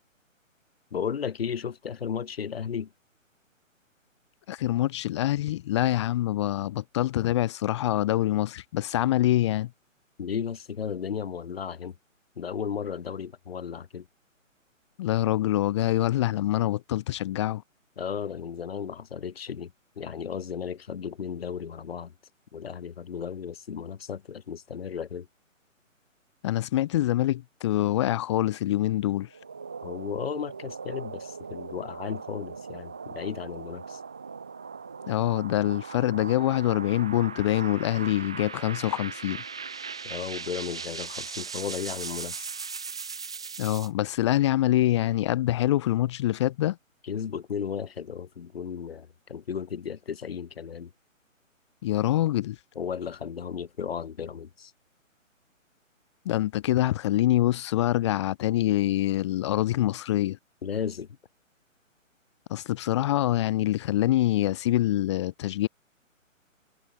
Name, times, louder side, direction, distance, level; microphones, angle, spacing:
voice 1, 0.9-2.9 10.2-11.9 12.4-14.1 18.0-22.1 22.5-25.3 29.8-34.0 40.0-42.5 47.0-50.9 52.8-54.7 60.6-61.1, left 7 dB, 45° left, 5.8 m, -34 dB
voice 2, 4.5-9.7 15.0-17.6 26.4-29.3 35.1-39.4 43.6-46.8 51.8-52.6 56.2-60.4 62.5-65.7, left 14 dB, 20° left, 1.3 m, -25 dB
sound 1, 29.3-43.9, right 5 dB, 5° right, 0.5 m, -39 dB
figure-of-eight pair, 140°, 40 cm